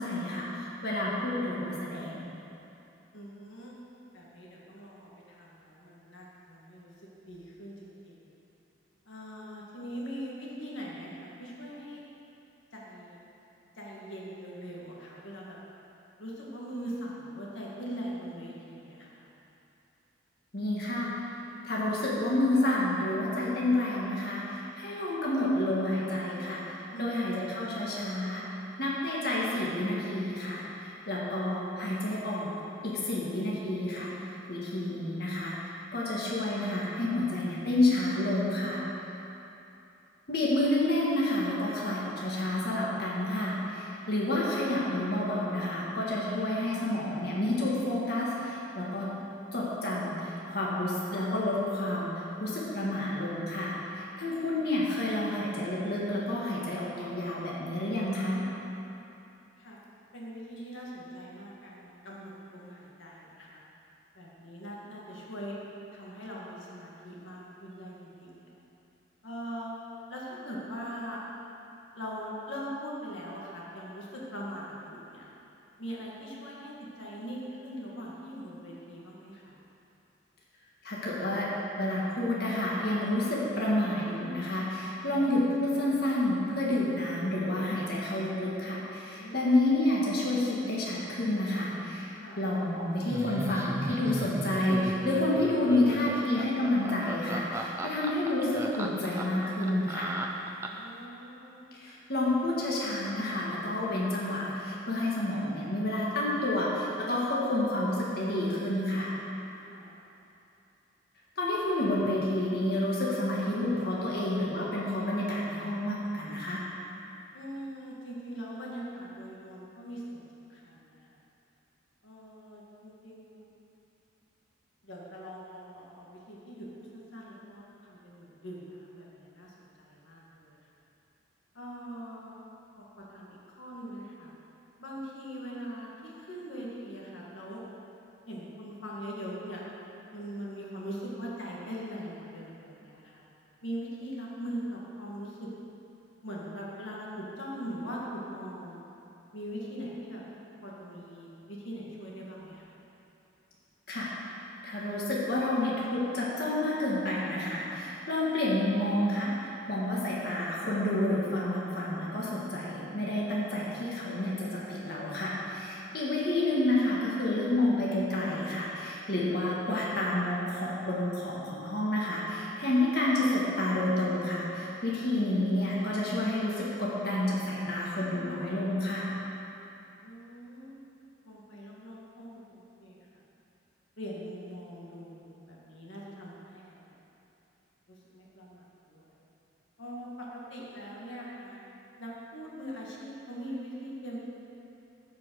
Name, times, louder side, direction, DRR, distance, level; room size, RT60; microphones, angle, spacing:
voice 1, 0.0-2.2 20.5-21.1 21.6-28.4 28.8-32.5 32.8-34.1 34.5-38.8 40.3-49.1 49.5-58.5 80.8-81.5 81.8-100.1 101.7-109.1 111.4-116.6 153.9-154.1 154.6-179.1, left 1 dB, 55° left, -5 dB, 1.7 m, -29 dB
voice 2, 3.1-3.7 4.1-6.9 7.3-8.3 9.1-12.0 12.7-13.2 13.8-15.6 16.2-19.3 26.9-27.3 34.6-35.0 44.0-44.2 54.6-54.7 59.6-59.8 60.1-63.6 64.2-65.6 65.9-68.5 69.2-69.8 70.1-71.2 71.9-75.3 75.8-79.6 85.1-85.2 89.2-89.5 92.2-92.5 98.3-98.5 100.6-101.6 109.7-110.0 117.3-120.2 120.5-121.0 122.0-123.4 124.8-126.7 126.9-130.6 131.5-132.3 132.8-134.3 134.8-137.6 138.3-139.6 140.1-143.2 143.6-145.5 146.2-148.8 149.3-150.2 150.6-152.7 165.8-166.1 180.0-180.8 181.2-183.0 184.0-186.9 187.9-189.1 189.8-191.6 192.0-194.3, equal, 90° left, -4 dB, 1.9 m, -41 dB
Laughter, 93.1-100.9, right 2 dB, 15° right, 0.6 m, -36 dB
14.5 x 5.3 x 6.5 m, 2.9 s
head